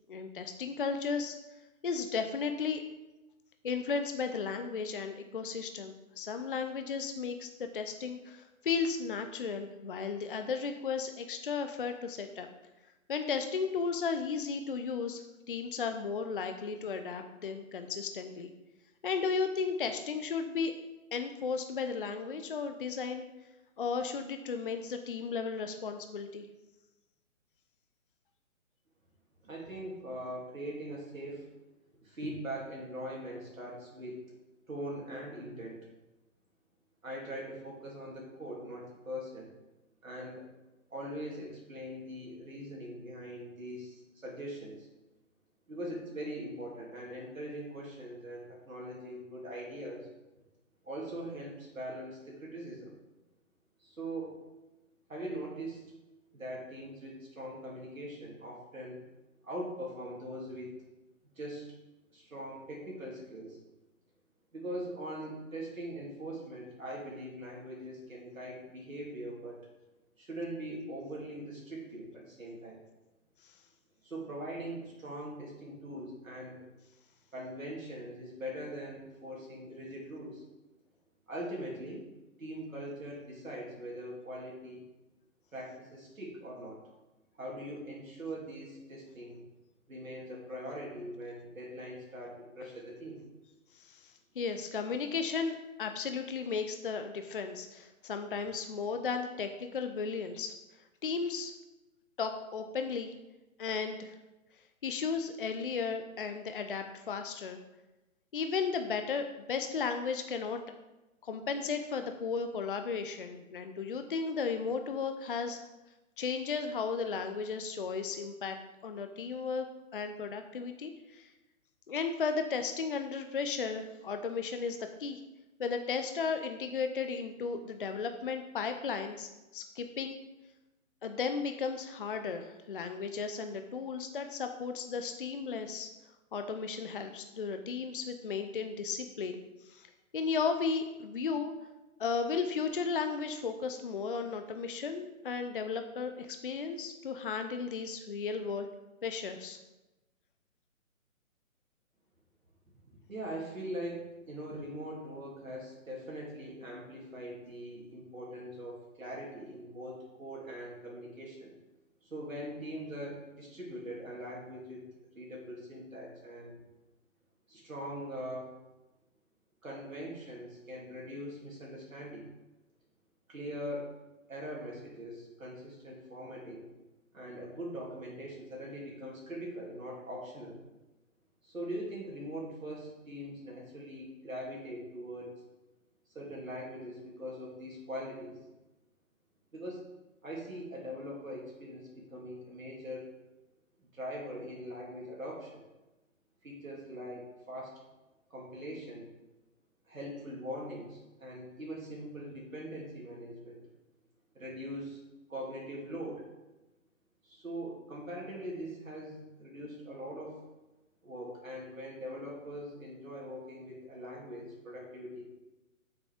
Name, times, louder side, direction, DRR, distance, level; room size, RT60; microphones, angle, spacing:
voice 1, 0.1-1.4 1.8-2.8 3.6-12.5 13.1-18.5 19.0-20.7 21.1-23.2 23.8-26.5 73.4-73.5 93.7-100.5 101.0-101.5 102.2-103.1 103.6-104.1 104.8-107.6 108.3-110.6 111.2-115.6 116.2-118.6 118.8-119.7 119.9-121.3 121.9-125.2 125.6-130.2 131.0-135.9 136.3-141.5 142.0-148.7 149.0-149.6, left 5 dB, 40° left, 7 dB, 0.6 m, -35 dB
voice 2, 29.4-31.5 32.0-34.2 34.7-35.8 37.0-39.5 40.0-40.5 40.9-44.9 45.7-50.1 50.8-52.9 53.8-54.4 55.1-55.8 56.3-59.0 59.4-60.7 61.3-61.7 62.1-63.6 64.5-69.6 70.2-72.8 74.0-76.7 77.3-80.4 81.3-82.1 82.4-84.8 85.5-86.8 87.3-89.4 89.9-93.2 153.1-161.5 162.0-164.8 165.1-166.5 167.5-168.5 169.6-172.3 173.3-173.9 174.3-176.6 177.1-180.6 181.4-185.3 186.1-188.4 189.5-189.8 190.2-193.1 193.9-195.6 196.4-197.8 198.3-199.1 199.9-203.6 204.3-205.0 205.3-206.2 207.2-210.4 211.0-215.2, equal, 70° right, -4 dB, 3.2 m, -42 dB
8.0 x 5.9 x 5.1 m, 1.0 s
figure-of-eight pair, 135°, 42 cm